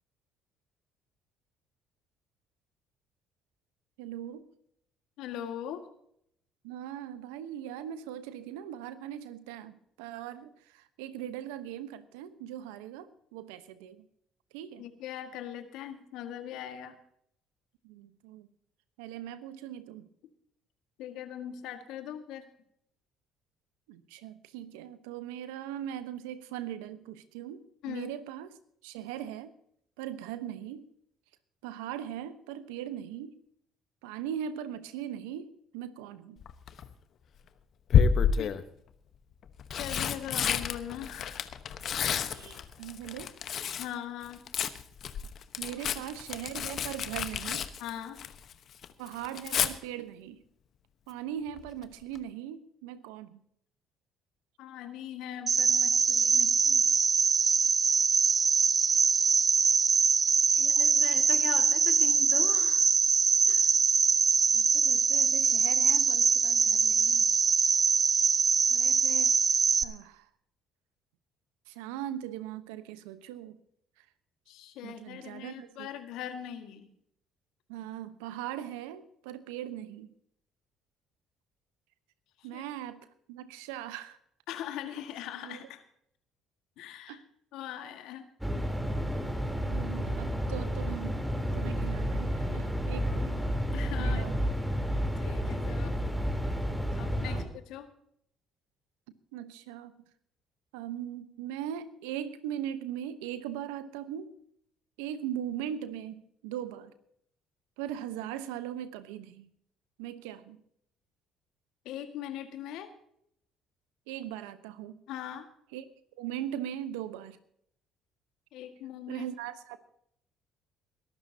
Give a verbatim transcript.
Hello. Hello. हाँ भाई यार, मैं सोच रही थी ना बाहर खाने चलते हैं पर और एक रिडल का गेम करते हैं, जो हारेगा वो पैसे देगा। ठीक है। ठीक है यार, कर लेते हैं, मजा भी आएगा। हम्म, तो पहले मैं पूछूंगी तुम। ठीक है, तुम स्टार्ट कर दो फिर। अच्छा ठीक है, तो मेरा मैं तुमसे एक फन रिडल पूछती हूँ। मेरे हम्म। पास शहर है पर घर नहीं, पहाड़ है पर पेड़ नहीं, पानी है पर मछली नहीं, मैं कौन हूँ? Paper फिर tear. कैसी जगह वापस बोलना। हेलो। हाँ हाँ। मेरे पास शहर है पर घर नहीं, हाँ। पहाड़ है पर पेड़ नहीं, पानी है पर मछली नहीं, मैं कौन हूँ? पानी है पर मछली नहीं। यार ऐसा क्या होता है, कुछ हिंट दो। सोचो सोचो, ऐसे शहर है पर उसके पास घर नहीं है। थोड़े से आह, शांत दिमाग करके सोचो। मतलब शहर ज्यादा है मत पर सोचो। घर नहीं है। हाँ, पहाड़ है पर पेड़ नहीं। शहर- मैप, नक्शा। अरे यार। बोलो। वाह यार। अब तो तुम तुम्हें खिलाना पड़ेगा। ठीक है। हाँ, रिडल। ठीक है, तो अब नेक्स्ट पूछो। अच्छा। अम, मैं एक मिनट में एक बार आता हूँ, एक मोमेंट में दो बार, पर हजार सालों में कभी नहीं। मैं क्या हूँ? एक मिनट में। एक बार आता हूँ, हाँ। एक मोमेंट में दो बार, एक पर मोमेंट। हजार साल।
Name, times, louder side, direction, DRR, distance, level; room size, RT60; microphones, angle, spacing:
voice 1, 4.0-4.5 6.6-14.1 14.5-14.9 17.8-18.5 19.0-20.1 23.9-28.5 28.8-29.5 30.0-30.9 31.6-33.4 34.0-36.4 42.3-43.3 45.6-47.7 49.0-50.4 51.1-53.4 60.5-60.7 64.5-67.3 68.7-69.6 69.8-70.3 71.7-73.6 74.0-74.1 74.8-75.9 77.7-80.1 82.4-83.0 83.3-84.2 85.4-85.6 87.1-87.2 89.7-91.2 91.5-93.4 94.0-94.4 97.3-97.4 99.3-99.9 100.7-104.3 105.0-106.9 107.8-109.5 110.0-110.6 114.1-115.0 115.7-115.8 116.2-117.4 119.1-119.8, right 10 dB, 85° right, 12 dB, 1.0 m, -40 dB
voice 2, 5.2-5.9 14.8-17.0 21.0-22.5 27.8-28.1 38.4-38.5 39.7-41.5 43.8-44.4 45.8-45.9 47.8-48.2 54.6-56.9 60.6-62.9 63.5-63.8 74.5-76.9 82.4-82.6 84.5-85.8 86.8-87.2 87.5-88.3 88.6-88.8 93.7-94.3 95.2-96.0 97.0-97.9 111.9-112.9 115.1-115.5 118.5-119.3, left 10 dB, 75° left, 7 dB, 1.8 m, -40 dB
Tearing, 36.4-36.9 37.9-38.6 39.4-43.9 44.2-48.5 48.8-49.7 51.6-51.8 52.1-52.2, left 7 dB, 55° left, 1.1 m, -29 dB
Cricket, 55.5-69.8, right 5 dB, 40° right, 0.8 m, -23 dB
sound 1, 88.4-97.4, equal, 5° right, 3.5 m, -31 dB
22.0 x 12.5 x 2.8 m, 0.69 s
hypercardioid pair, 65°, 0 cm